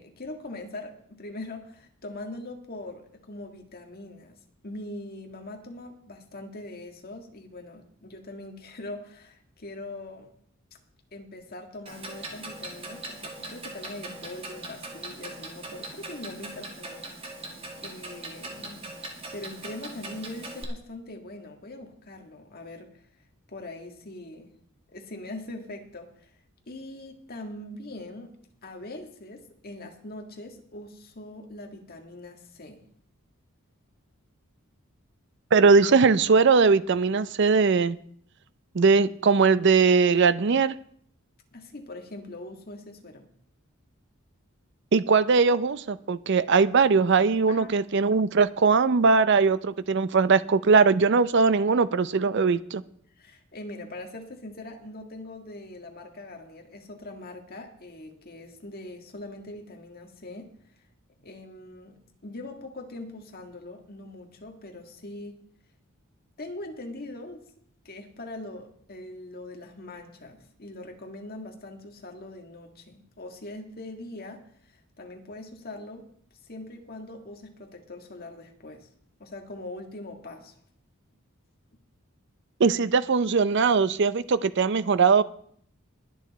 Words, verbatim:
Quiero comenzar primero tomándolo por como vitaminas. Mi mamá toma bastante de esos y bueno, yo también quiero, quiero empezar tomando estas vitaminas porque creo que también hay polvo en pastillas, ¿no? Creo que en gomitas, pero, eh, pero el crema también debe ser bastante bueno. Voy a buscarlo, a ver por ahí si, si me hace efecto. Y también a veces en las noches uso la vitamina C. Pero dices el suero de vitamina C de, de como el de Garnier. Así, por ejemplo, uso ese suero. ¿Y cuál de ellos usas? Porque hay varios. Hay uno que tiene un frasco ámbar, hay otro que tiene un frasco claro. Yo no he usado ninguno, pero sí los he visto. Eh, mira, para serte sincera, no tengo de la marca Garnier, es otra marca eh, que es de solamente vitamina C. Em, Llevo poco tiempo usándolo, no mucho, pero sí tengo entendido que es para lo, eh, lo de las manchas y lo recomiendan bastante usarlo de noche. O si es de día, también puedes usarlo siempre y cuando uses protector solar después, o sea, como último paso. ¿Y si te ha funcionado? ¿Si has visto que te ha mejorado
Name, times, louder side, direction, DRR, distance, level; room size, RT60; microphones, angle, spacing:
voice 1, 0.0-4.4 4.6-10.3 11.1-17.1 17.8-18.9 19.3-23.0 23.5-24.5 24.9-26.3 26.7-28.3 28.6-32.8 41.5-43.3 47.5-47.7 53.2-60.5 61.2-65.4 66.4-67.4 67.9-76.1 76.4-78.9 79.2-80.6, left 2 dB, 45° left, 3 dB, 1.8 m, -42 dB
Clock, 11.9-20.6, right 2 dB, 25° right, 2.1 m, -40 dB
voice 2, 35.5-38.0 38.7-40.8 44.9-52.8 82.6-85.2, right 4 dB, 55° right, 15 dB, 0.5 m, -20 dB
21.5 x 7.1 x 4.2 m, 0.62 s
head